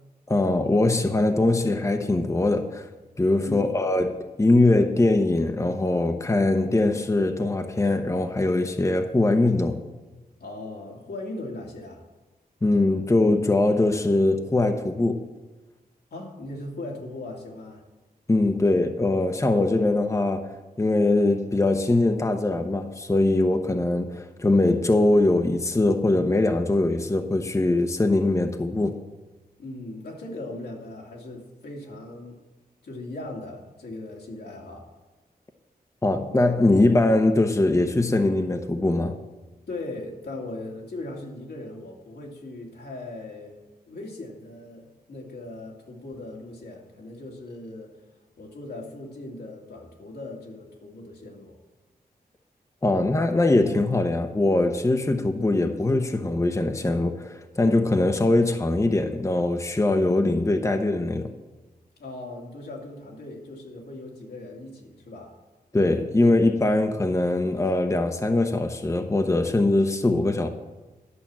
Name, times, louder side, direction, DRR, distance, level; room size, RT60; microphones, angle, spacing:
voice 1, 0.3-2.9 3.2-9.8 12.6-15.2 18.3-20.5 20.8-29.0 36.0-39.2 52.8-61.3 65.7-70.5, left 2 dB, 20° left, 6 dB, 0.7 m, -22 dB
voice 2, 3.4-3.7 10.4-12.0 16.1-17.8 29.6-32.4 32.8-34.9 39.7-43.6 43.9-47.9 48.4-51.6 62.0-65.3, left 2 dB, 85° left, -1 dB, 2.2 m, -38 dB
11.0 x 5.9 x 7.4 m, 1.2 s
wide cardioid pair, 85°, 16 cm